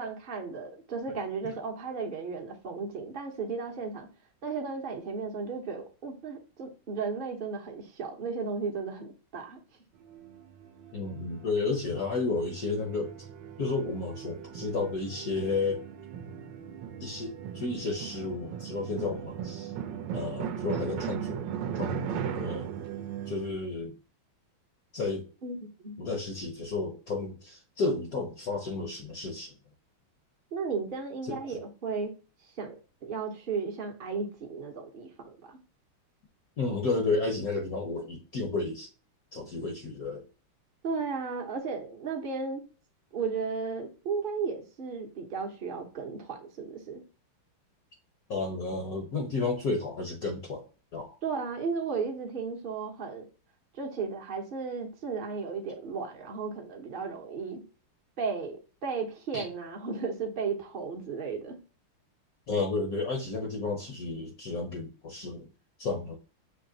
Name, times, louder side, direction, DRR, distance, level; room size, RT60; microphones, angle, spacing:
voice 1, 0.0-4.1 4.4-9.6 25.4-26.0 30.5-32.1 32.6-32.7 33.0-35.6 40.8-42.6 43.1-47.0 51.2-53.3 53.7-57.6 58.2-61.6, right 5 dB, 40° right, 2 dB, 0.7 m, -34 dB
sound 1, 10.0-23.5, right 9 dB, 70° right, 1.2 m, -38 dB
voice 2, 10.9-13.3 13.6-15.9 17.0-19.7 20.1-21.5 21.7-22.7 23.3-23.9 24.9-25.2 26.0-29.5 31.2-31.6 36.6-38.9 39.3-40.3 48.3-50.6 50.9-51.1 59.3-59.5 62.5-65.5 65.8-66.2, left 3 dB, 60° left, 3 dB, 1.0 m, -32 dB
6.1 x 2.9 x 2.7 m, 0.35 s
omnidirectional pair, 2.4 m